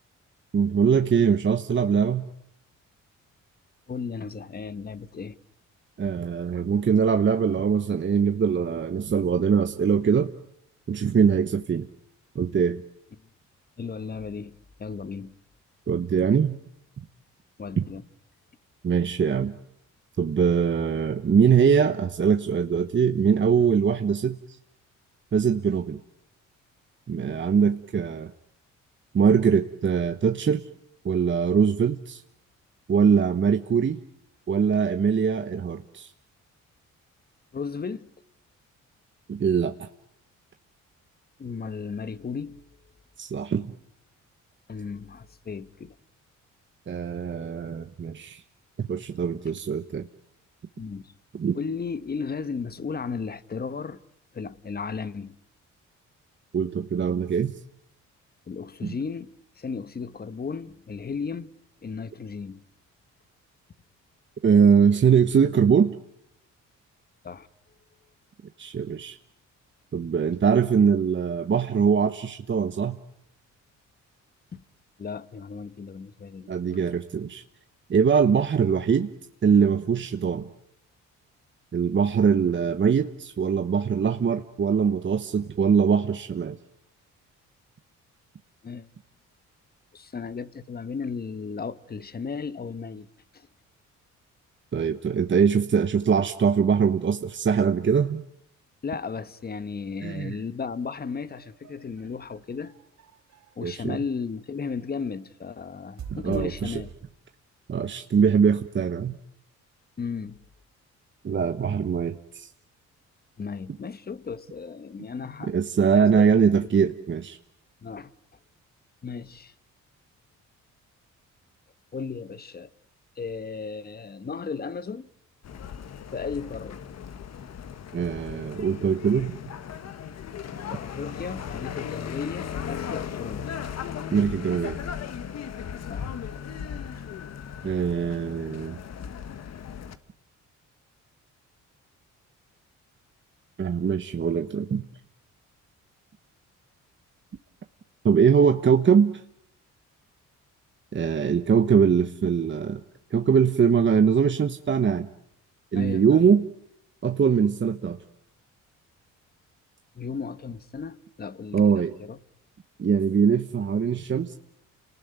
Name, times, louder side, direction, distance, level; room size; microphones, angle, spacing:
voice 1, 0.5-2.3 6.0-10.3 10.9-11.9 12.3-12.8 15.9-16.6 17.8-17.9 18.8-19.6 20.2-24.6 25.3-26.0 27.1-28.3 29.1-30.7 31.0-32.2 32.9-34.0 34.5-36.1 39.3-39.9 43.2-43.7 46.9-48.4 48.8-50.1 51.3-51.6 56.5-57.6 58.8-58.9 64.4-66.0 68.6-69.2 69.9-73.0 76.5-77.4 77.9-79.1 79.4-80.5 81.7-86.6 94.7-98.2 100.0-100.4 103.6-104.0 106.1-106.8 107.7-109.1 111.2-112.5 115.5-117.4 127.9-129.4 134.1-134.8 137.6-138.8 143.6-144.9 148.0-149.2 150.9-152.8 153.1-155.1 155.7-156.5 157.0-158.0 161.5-162.0 162.8-164.3, right 6 dB, 40° right, 1.1 m, -22 dB
voice 2, 3.9-5.4 13.8-15.3 17.6-18.0 37.5-38.1 41.4-42.6 44.7-45.9 50.8-51.1 51.5-54.0 54.3-55.3 58.5-59.3 59.6-61.5 61.8-62.6 67.2-67.5 74.5-74.6 75.0-76.5 88.6-88.9 89.9-93.1 93.3-93.5 98.8-102.7 103.6-106.9 110.0-110.4 113.4-115.6 116.2-116.3 116.6-116.7 117.8-118.1 119.0-119.5 121.9-122.7 123.2-125.1 126.1-126.8 130.7-133.5 135.8-136.1 155.7-156.3 159.9-162.2, left 5 dB, 30° left, 1.2 m, -35 dB
sound 1, 101.1-104.1 104.6-105.2 106.0-106.9, right 7 dB, 65° right, 5.0 m, -44 dB
sound 2, 125.4-140.0, left 8 dB, 60° left, 1.5 m, -37 dB
29.5 x 19.5 x 9.4 m
cardioid pair, 90°, 30 cm